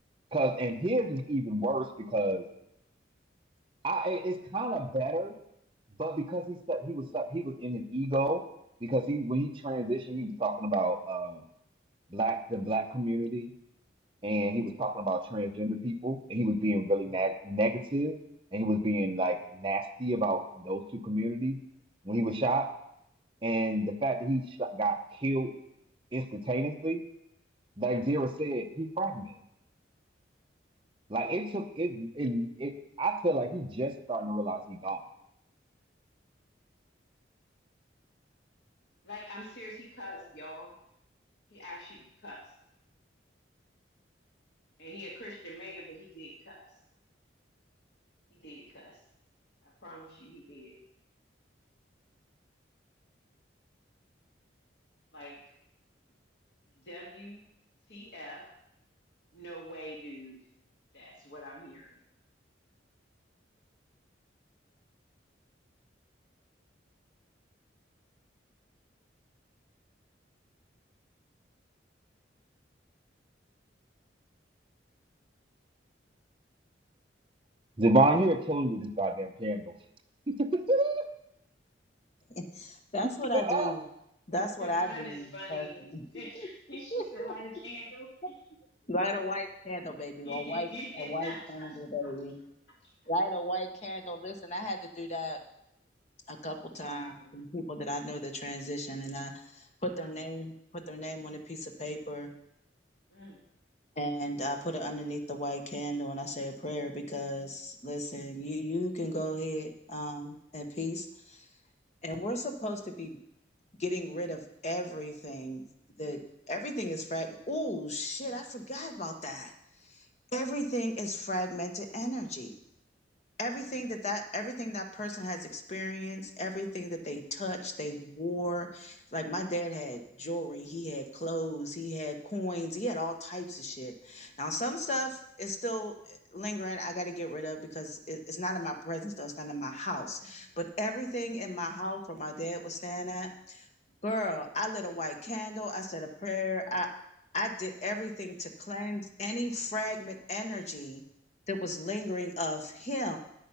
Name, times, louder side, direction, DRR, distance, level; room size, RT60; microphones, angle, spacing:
voice 1, 0.3-2.4 3.8-5.3 6.0-8.4 8.8-11.4 12.1-13.5 14.2-18.1 18.5-21.6 22.0-22.7 23.4-25.5 26.1-27.0 27.8-29.3 31.1-35.0 77.8-79.7 80.3-81.1 83.0-83.8, right 1 dB, 30° right, 3 dB, 0.8 m, -30 dB
voice 2, 39.0-40.7 41.5-42.5 44.8-46.8 48.3-49.0 49.6-50.8 55.1-55.4 56.8-57.4 57.9-58.5 59.3-60.4 60.9-62.0 84.6-85.8 86.1-88.6 89.1-89.3 90.2-91.7 92.0-92.1 92.8-92.9 96.8-97.4 99.9-100.2 103.1-103.4, equal, 65° left, -2 dB, 1.9 m, -45 dB
voice 3, 82.3-83.8 84.3-86.5 86.9-87.3 88.9-90.7 90.9-92.3 93.1-95.4 96.3-102.3 104.0-111.4 112.0-113.2 113.8-115.6 116.0-116.2 116.5-119.5 119.9-120.0 120.3-122.5 123.4-143.6 144.0-146.9 147.3-151.0 151.5-153.2, left 1 dB, 35° left, 5 dB, 1.1 m, -35 dB
9.2 x 8.9 x 5.6 m, 0.78 s
head